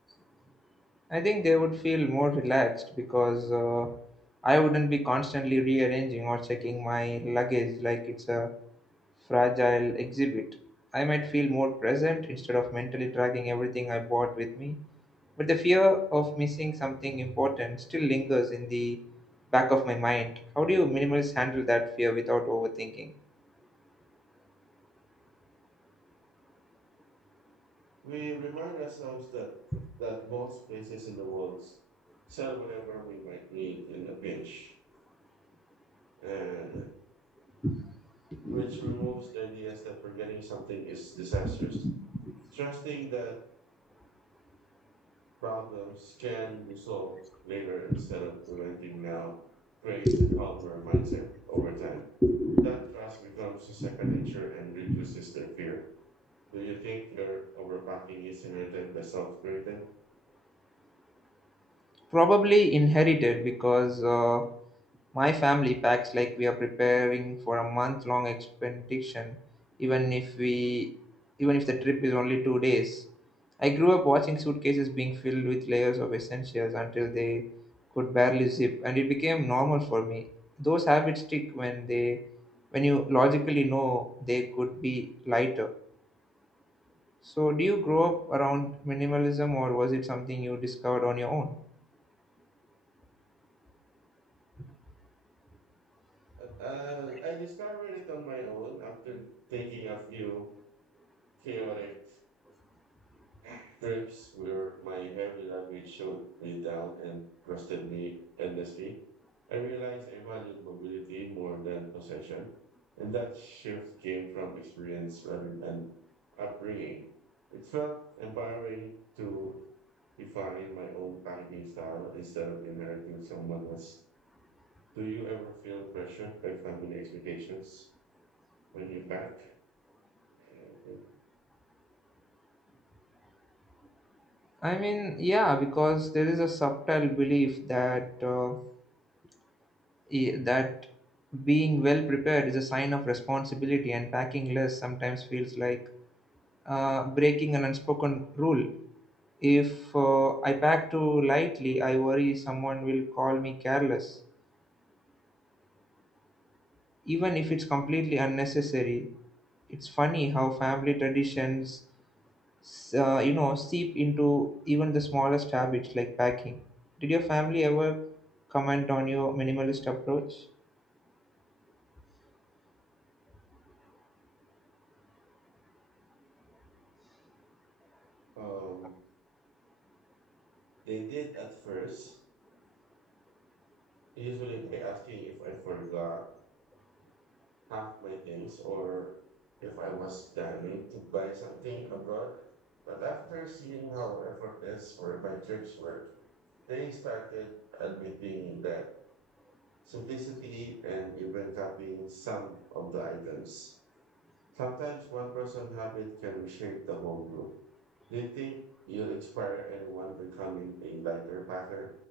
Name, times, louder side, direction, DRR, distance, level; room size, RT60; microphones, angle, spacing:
voice 1, 1.1-4.0 4.4-8.6 9.3-10.5 10.9-14.8 15.4-19.0 19.5-23.1 37.6-37.7 38.3-38.9 41.8-41.9 42.2-42.3 50.0-50.4 50.9-51.2 52.2-52.7 53.8-54.3 54.9-55.0 62.1-64.5 65.1-69.4 69.8-70.9 71.4-73.0 73.6-77.5 78.0-80.2 80.6-82.3 82.7-85.7 87.2-91.5 134.6-138.6 140.1-140.8 141.3-145.8 146.7-148.7 149.4-154.2 157.1-159.1 159.7-161.8 162.6-166.6 167.0-168.1 168.5-170.5, equal, ahead, 8 dB, 0.6 m, -27 dB
voice 2, 28.0-29.5 30.0-31.8 32.3-34.8 36.2-36.9 38.5-41.8 42.5-43.4 45.4-47.2 47.4-49.4 49.8-50.1 50.4-52.0 52.6-55.8 56.5-59.8 96.4-100.5 101.4-102.2 103.4-109.0 109.5-112.5 113.0-115.8 116.3-117.1 117.5-118.9 119.1-119.6 120.2-124.0 124.9-127.9 128.7-129.5 130.4-131.1 178.4-178.9 180.8-182.2 184.1-186.3 187.7-189.2 189.6-192.4 192.8-196.1 196.7-198.9 199.9-203.8 204.5-207.5 208.1-211.9, right 5 dB, 70° right, 2 dB, 1.2 m, -38 dB
5.0 x 4.5 x 4.8 m, 0.64 s
supercardioid pair, 150°, 0 cm